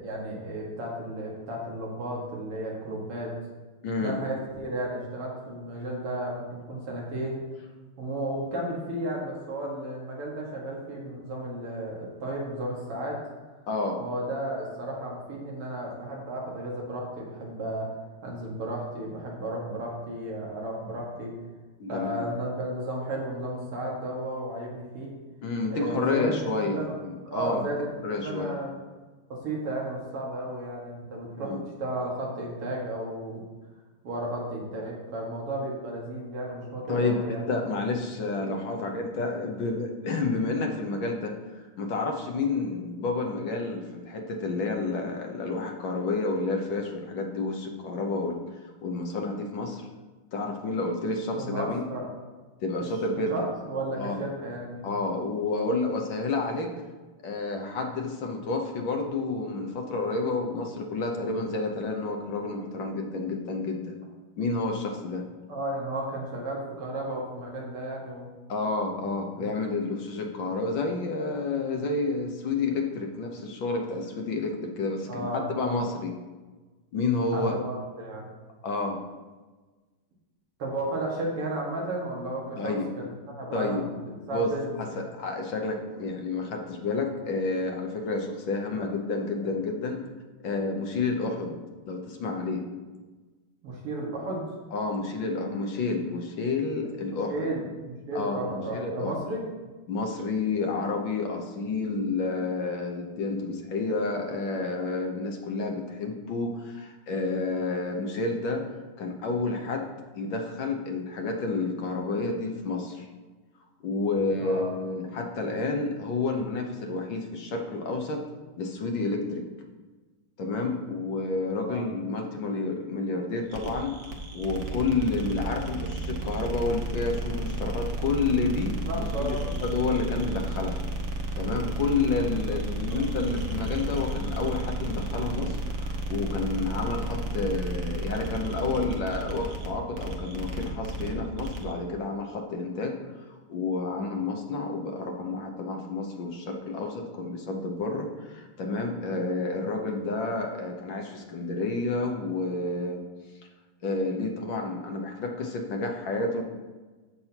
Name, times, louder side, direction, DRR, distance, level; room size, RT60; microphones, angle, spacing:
voice 1, 0.0-3.3 4.0-7.4 8.0-13.2 14.0-18.0 18.2-21.3 21.9-25.1 25.7-26.9 27.3-28.7 29.3-31.5 31.8-33.4 34.0-37.4 51.3-52.1 53.3-54.9 65.5-68.3 69.4-69.5 75.0-75.8 77.3-78.3 80.6-84.0 84.3-85.1 88.7-88.8 89.4-89.5 93.6-94.4 97.3-99.4 114.3-114.7 121.6-121.9 128.9-129.4 132.9-133.0, right 1 dB, 85° right, -3 dB, 2.9 m, -33 dB
voice 2, 3.8-4.2 13.7-14.0 21.8-22.2 25.4-27.7 28.0-28.5 31.4-31.6 36.9-41.3 41.8-48.4 48.8-49.9 50.3-51.8 52.6-53.5 54.0-54.2 54.8-56.7 57.2-64.0 64.4-65.2 68.5-76.1 76.9-77.6 78.6-79.0 82.6-82.9 83.5-83.9 84.2-84.5 84.8-90.0 90.4-91.6 91.9-92.6 94.7-97.5 98.1-99.3 99.9-108.6 109.0-109.9 110.2-113.1 113.8-118.3 118.6-119.4 120.4-124.0 124.3-130.8 131.4-143.0 143.5-153.0 153.8-156.4, left 3 dB, 65° left, 2 dB, 1.7 m, -30 dB
sound 1, 123.5-141.7, right 1 dB, 45° right, 1.1 m, -32 dB
14.5 x 6.2 x 2.9 m, 1.3 s
omnidirectional pair, 2.4 m